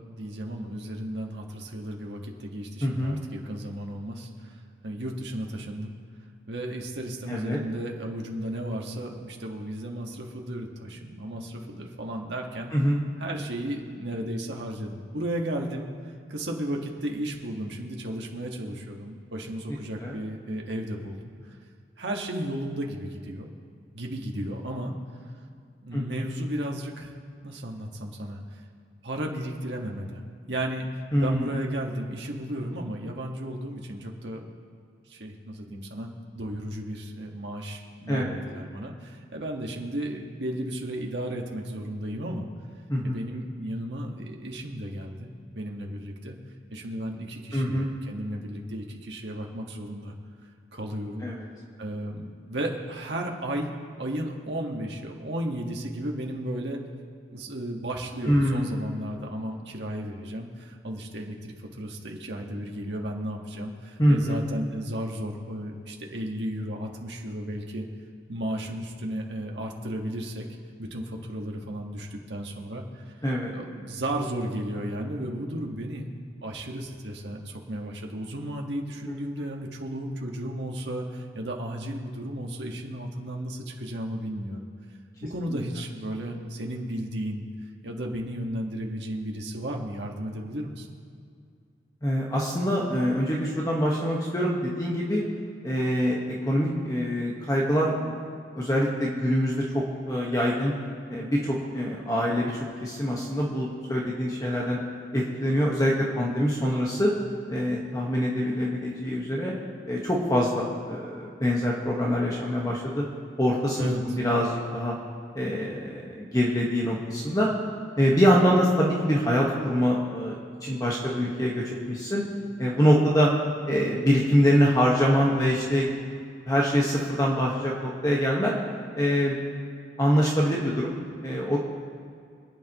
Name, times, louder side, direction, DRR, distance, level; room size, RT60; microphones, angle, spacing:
voice 1, 0.2-4.3 4.8-5.9 6.5-12.7 13.2-15.9 16.3-21.2 22.0-23.5 23.9-24.9 25.8-27.1 27.4-28.4 29.0-30.2 30.5-34.4 35.1-36.1 36.3-42.4 43.0-46.4 46.7-50.1 50.7-51.3 51.8-53.7 54.0-56.8 57.3-67.9 68.3-70.4 70.8-73.0 73.5-76.1 76.4-84.7 85.2-87.5 87.8-90.9 113.8-114.2, right 1 dB, 70° right, 1 dB, 1.6 m, -34 dB
voice 2, 2.8-3.2 7.3-7.6 12.7-13.0 20.0-20.1 25.9-26.3 31.1-31.5 38.1-38.4 42.9-43.2 47.5-47.9 51.2-51.4 58.3-58.7 64.0-64.4 73.2-73.5 92.0-95.2 95.6-96.2 96.4-98.2 98.5-100.7 101.1-104.8 105.1-107.1 107.5-109.5 109.8-113.0 113.4-114.9 115.3-117.5 118.0-120.4 120.6-122.2 122.6-123.3 123.6-125.9 126.5-128.6 128.9-129.4 130.0-130.9 131.2-131.6, equal, 20° left, -3 dB, 1.4 m, -24 dB
26.0 x 9.2 x 3.0 m, 2.3 s
head